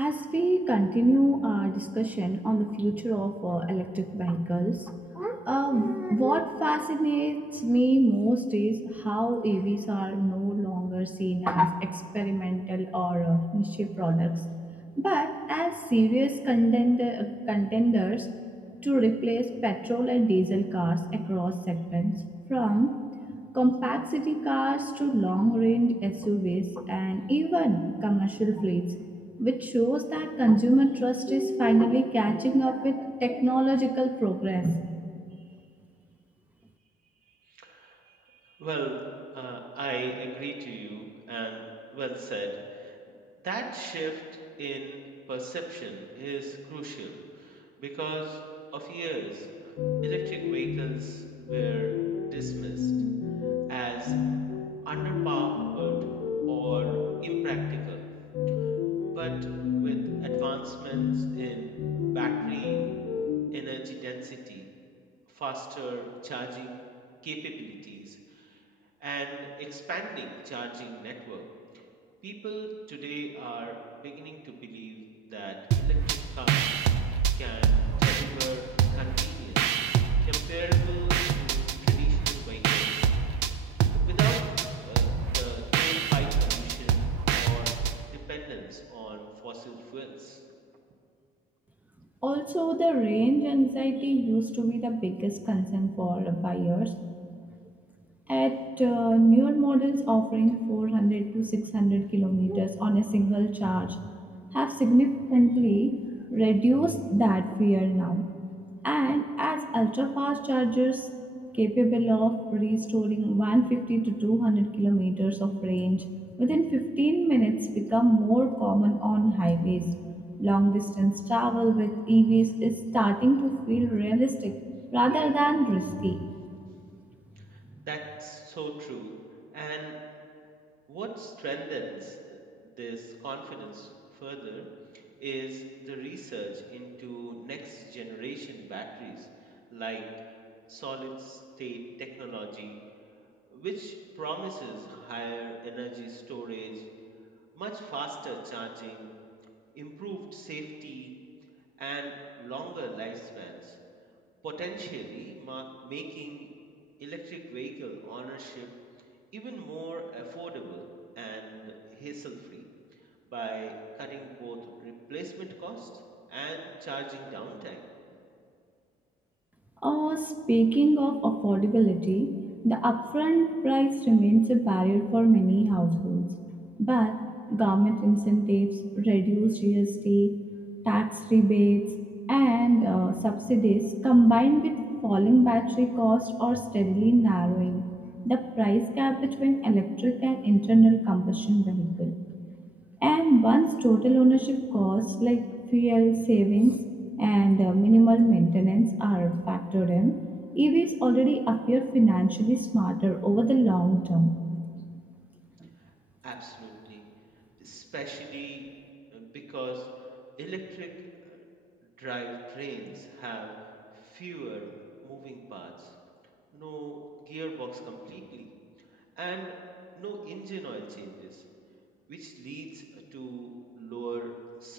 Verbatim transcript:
As we continue our discussion on the future of uh, electric vehicles, um, what fascinates me most is how E Vs are no longer seen as experimental or uh, niche products, but as serious contender, contenders to replace petrol and diesel cars across segments, from compact city cars to long range S U Vs and even commercial fleets, which shows that consumer trust is finally catching up with technological progress. Well, uh, I agree to you, and well said. That shift in perception is crucial because of years, electric vehicles were dismissed as underpowered or impractical. But with advancements in battery energy density, faster charging capabilities, and expanding charging network, people today are beginning to believe that electric cars can deliver convenience comparable to traditional vehicles without uh, the tailpipe pollution or dependence on fossil fuels. Also, the range anxiety used to be the biggest concern for buyers. At uh, newer models offering four hundred to six hundred kilometers on a single charge have significantly reduced that fear now. And as ultra fast chargers capable of restoring one hundred fifty to two hundred kilometers of range within fifteen minutes become more common on highways, long distance travel with E Vs is starting to feel realistic rather than risky. That's so true. And what strengthens uh, this confidence further is the research into next generation batteries like solid state technology, which promises higher energy storage, much faster charging, improved safety, and longer lifespans, potentially mark- making electric vehicle ownership even more affordable and hassle free by cutting both replacement costs and charging downtime. Uh, speaking of affordability, the upfront price remains a barrier for many households. But government incentives, reduced G S T, tax rebates, and uh, subsidies combined with falling battery costs are steadily narrowing the price gap between electric and internal combustion vehicle. And once total ownership costs like fuel savings and uh, minimal maintenance are factored in, E Vs already appear financially smarter over the long term. Absolutely, especially uh, because electric uh, drive trains have fewer moving parts, no gearbox completely, and no engine oil changes, which leads to lower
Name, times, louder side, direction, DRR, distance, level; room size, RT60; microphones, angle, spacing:
voice 1, 0.0-14.4 15.0-18.3 18.8-22.1 22.5-23.0 23.5-28.9 29.4-34.9 92.2-96.9 98.3-104.0 104.5-106.0 106.3-108.3 108.8-111.1 111.6-116.0 116.4-119.9 120.4-124.5 124.9-126.2 169.8-172.3 172.6-176.3 176.8-177.2 177.5-180.4 180.9-181.9 182.3-187.8 188.2-192.1 193.0-195.4 195.7-196.8 197.2-200.2 200.6-204.4, right 1 dB, 10° right, 8 dB, 0.3 m, -24 dB
voice 2, 37.3-39.0 39.3-41.6 41.9-43.0 43.4-48.4 48.7-49.8 50.0-52.0 52.3-52.9 53.4-54.6 54.9-56.0 56.5-58.0 58.5-58.8 59.1-59.5 59.8-62.8 63.5-64.7 65.3-66.8 67.2-68.6 69.0-71.4 71.7-71.8 72.2-76.8 77.4-79.8 80.2-83.1 83.9-84.6 84.8-85.1 85.3-87.9 88.3-90.4 127.4-129.1 129.5-129.9 130.9-132.4 132.8-134.7 134.9-140.4 140.7-142.8 143.5-146.9 147.6-149.1 149.7-151.1 151.8-153.8 154.4-156.5 157.0-158.7 159.3-160.8 161.2-162.6 163.3-166.0 166.3-167.8 205.8-205.9 206.2-207.0 207.6-208.6 209.1-210.9 211.2-211.4 212.0-213.5 213.9-214.7 215.0-216.0 216.5-217.0 217.3-218.5 218.9-219.6 220.0-221.4 222.1-224.7, right 3 dB, 60° right, 4 dB, 0.7 m, -39 dB
sound 1, 49.8-63.5, left 8 dB, 75° left, 0.5 m, -30 dB
sound 2, 75.7-76.2 76.5-78.5 78.8-80.4 80.7-88.0, right 7 dB, 90° right, 0.4 m, -25 dB
7.4 x 5.3 x 6.9 m, 2.4 s
cardioid pair, 110°, 17 cm